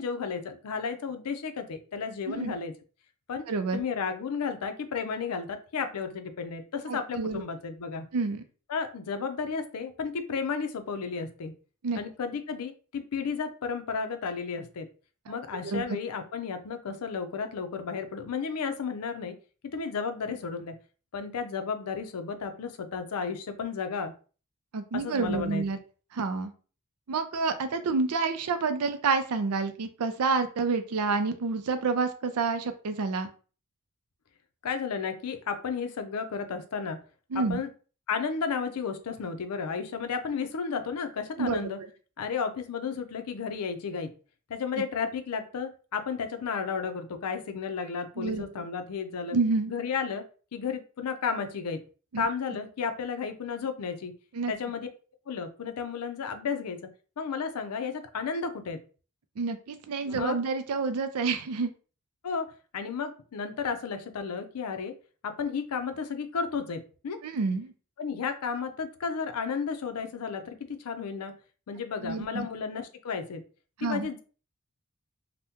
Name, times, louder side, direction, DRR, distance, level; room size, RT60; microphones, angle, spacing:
voice 1, 0.0-2.7 3.3-3.4 3.7-8.1 8.7-11.6 11.9-14.9 15.3-19.3 19.7-20.7 21.1-24.1 24.9-25.6 34.6-37.0 37.5-37.7 38.1-41.8 42.2-44.1 44.5-49.4 49.7-50.2 50.5-51.8 52.2-54.1 54.5-54.9 55.3-56.8 57.2-58.8 60.1-60.4 62.2-62.5 62.7-64.9 65.2-67.2 68.0-71.3 71.7-73.4 73.8-74.2, left 5 dB, 85° left, 8 dB, 0.5 m, -33 dB
voice 2, 3.5-3.8 6.9-7.4 8.1-8.4 11.8-12.0 15.6-16.0 24.7-25.8 26.1-26.5 27.1-33.3 37.3-37.6 41.4-41.7 48.2-48.4 49.3-49.7 52.1-52.3 54.3-54.5 59.4-61.7 67.2-67.7 72.0-72.5 73.8-74.1, right 4 dB, 80° right, 9 dB, 0.5 m, -28 dB
2.8 x 2.1 x 3.5 m, 0.38 s
head